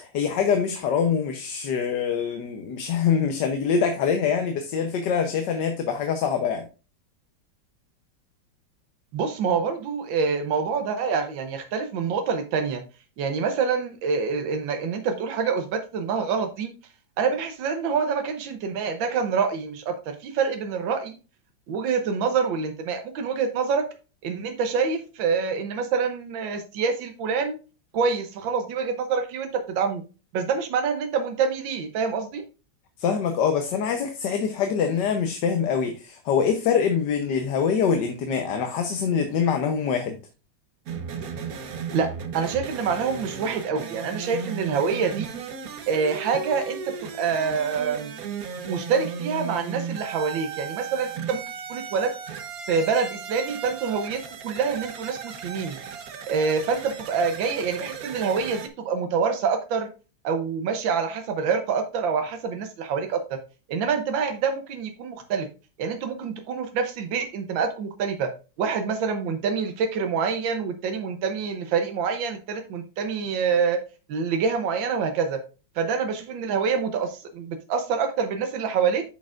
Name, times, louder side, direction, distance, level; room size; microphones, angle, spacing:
voice 1, 0.0-6.6 33.0-40.2, left 6 dB, 70° left, 1.5 m, -24 dB
voice 2, 9.1-12.8 13.2-16.7 17.2-21.2 21.7-23.8 24.2-27.6 27.9-29.5 29.7-30.0 30.3-32.4 41.9-42.1 42.3-45.3 45.9-48.1 48.6-51.4 51.7-52.1 52.7-55.8 56.3-59.9 60.2-63.2 63.7-65.5 65.8-68.3 68.6-73.8 74.1-75.4 75.7-79.0, right 5 dB, 85° right, 1.6 m, -26 dB
sound 1, 40.9-58.7, right 6 dB, 55° right, 1.3 m, -36 dB
9.6 x 6.5 x 2.5 m
omnidirectional pair, 2.0 m